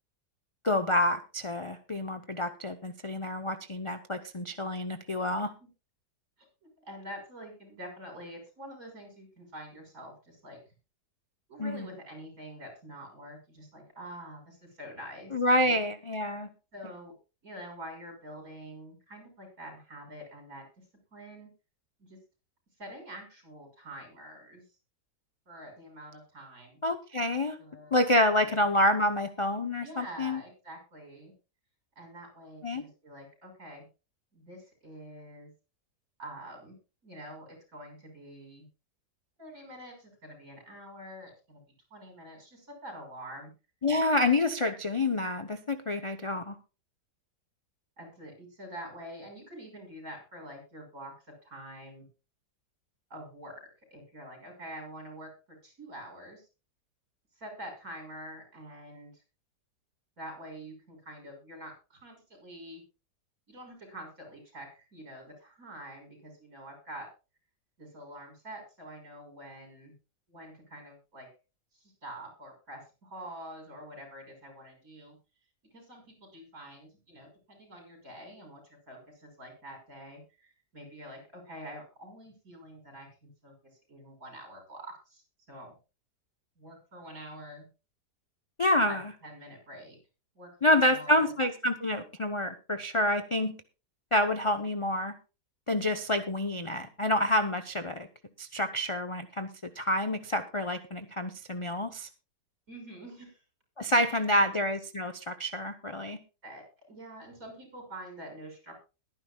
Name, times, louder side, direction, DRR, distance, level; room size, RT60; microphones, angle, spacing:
voice 1, 0.6-5.5 11.6-11.9 15.3-16.5 26.8-27.6 27.9-30.4 32.6-32.8 43.8-46.6 88.6-89.0 90.6-93.5 94.1-95.1 95.7-98.1 98.4-99.5 99.8-102.1 103.8-106.2, left 1 dB, 30° left, 8 dB, 0.6 m, -28 dB
voice 2, 6.8-10.6 11.5-15.8 16.7-17.1 17.4-20.7 21.1-21.5 22.0-22.2 22.8-24.6 25.5-26.8 27.6-28.0 28.3-28.6 29.8-31.3 32.0-33.9 34.3-35.5 36.2-36.8 37.0-38.7 39.4-41.6 41.9-43.5 48.0-51.1 51.4-52.1 53.1-53.6 53.9-56.5 57.4-59.1 60.2-62.8 63.5-67.1 67.8-69.9 70.3-71.3 71.7-75.2 75.7-83.5 83.9-85.2 85.5-85.7 86.6-87.7 88.9-90.0 90.4-91.3 102.7-103.4 104.0-104.5 106.4-108.8, right 1 dB, 55° right, 2 dB, 6.9 m, -46 dB
21.5 x 10.0 x 2.3 m, 0.31 s
omnidirectional pair, 1.8 m